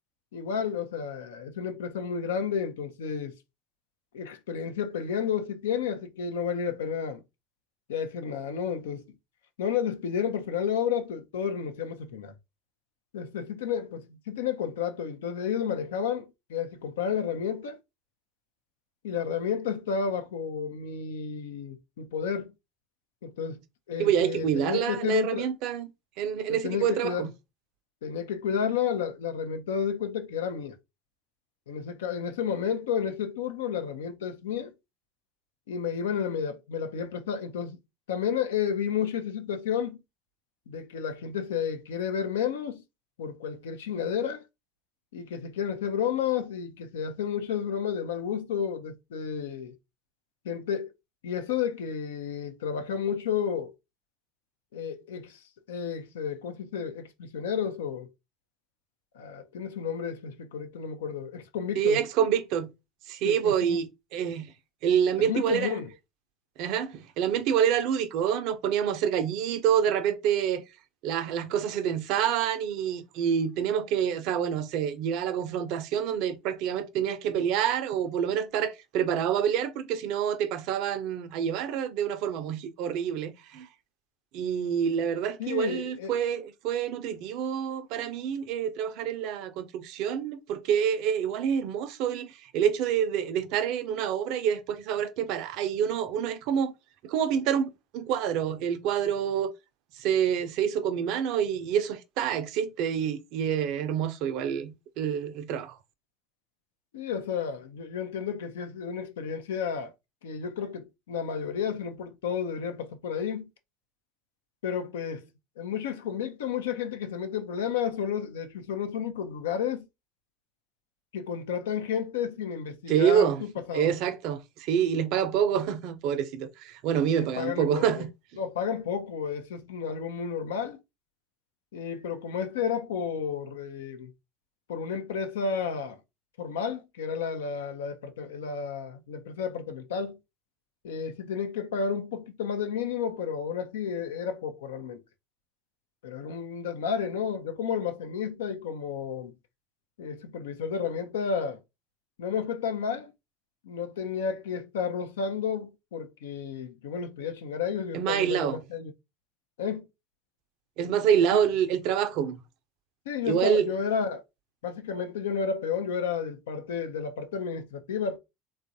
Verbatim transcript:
Igual, o sea, es una empresa muy grande, entonces experiencia peleando sí tiene, así que no vale la pena ya decir nada, ¿no? Entonces, no nos despidieron por final de obra, to- todos renunciamos al final. Este, sí tiene, pues, sí tiene contrato, entonces ellos manejaban que si compraran la herramienta, y la herramienta está bajo mi, mi poder. Entonces, Sí, pues ya hay que eh, cuidar tenía que la, hacer la un tra- herramienta en, en ese tenía tipo de que cuidar, trabajo. tenía que cuidarla, la, la herramienta de cuenta que era mía. En ese, ca- en ese momento, en ese turno, la herramienta es mía y me iban y me, la- me la pedían prestada. Entonces, también eh, vi mucho esa situación de que la gente se quiere ver menos por cualquier chingadera y que se quieren hacer bromas y que se hacen muchas bromas de mal gusto, de este, gente, y eso de que trabaja mucho eh, ex, ex, eh, ¿cómo se dice? Ex prisioneros o, ah, tiene su nombre específico, ahorita no me acuerdo, ex Sí, convictos, ex convicto. Sí, sí, es, pues y eh, el es ambiente muy igual era, común. ajá, el ambiente igual era lúdico, ¿no? Nos poníamos a hacer gallitos, de repente las, las cosas se tensaban y, y teníamos que, o sea, bueno, se llegaba a la confrontación donde prácticamente tenías que pelear o por lo menos estar preparado para pelear porque si no te pasaban a llevar de una forma muy horrible. Y la verdad es Sí, que igual eh, fue, fue nutritivo para mí eh, trabajar en la construcción, porque eh, igual es hermoso el, el hecho de, de- de estar en una obra y después esa obra esté parada. Y uno, uno es como, es como pintar un, un cuadro. El cuadro se, se hizo con mi mano y, y eso está, existe y, y es hermoso igual el, el trabajo. sí, o sea, yo, yo entiendo que sí es una experiencia que yo creo que la mayoría, si no por todos, deberían pasar por ahí. Pero pues, en muchos convictos, mucha gente que se mete en problemas, son los, de hecho, son los únicos lugares que contratan gente sin Sí, investigar bo, su pasado. exacto. Sí, y les pagan poco, pobrecito. Bueno, a mí me Les pagaban pagan muy poco. poco. No, pagan poco, eso es algo muy normal. Eh, pero como este era por, eh, por una empresa formal, que era la, la, la, departa- la- la empresa departamental, eh, sí tenían que pagar un poquito más del mínimo, pero aún así eh, era poco realmente. Pero era un desmadre, ¿no? Yo como almacenista y como eh, supervisor de herramienta, no me fue tan mal. No tenía que estar rozando porque yo me los podía chingar a ellos y Es más ahorita los hago aislado. más a ellos. ¿Eh? Es más aislado el, el trabajo. Sí, yo estaba, Igual, yo era, básicamente yo no era peón, yo era del parte, de la parte administrativa,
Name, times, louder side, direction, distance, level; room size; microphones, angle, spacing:
voice 1, 0.3-3.4 4.1-7.2 7.9-9.0 9.6-12.3 13.1-17.8 19.0-22.5 23.2-23.6 23.9-25.5 26.5-27.3 28.0-30.8 31.7-34.7 35.7-37.8 38.1-40.0 40.7-42.8 43.2-44.4 45.1-49.8 50.4-50.9 51.2-53.7 54.7-55.4 55.7-58.1 59.2-62.0 63.2-63.8 65.2-65.9 85.4-86.2 106.9-109.9 110.2-113.5 114.6-115.3 115.6-119.9 121.1-123.3 123.7-123.9 127.1-128.0 128.4-130.8 131.7-134.1 134.7-136.0 136.4-140.2 140.8-145.0 146.0-149.3 150.0-151.6 152.2-153.1 153.6-158.9 159.6-159.9 161.3-161.4 163.1-164.2 164.6-168.2, left 7 dB, 80° left, 0.4 m, -31 dB
voice 2, 24.0-25.9 26.2-27.3 61.8-62.7 63.1-64.5 64.8-65.7 66.6-70.6 71.0-83.7 84.3-96.7 97.0-99.5 100.0-105.8 122.9-123.4 123.7-128.1 157.9-158.6 160.8-162.4 163.3-163.7, right 8 dB, 60° right, 0.4 m, -27 dB
3.1 x 2.3 x 2.6 m
hypercardioid pair, 75°, 0 cm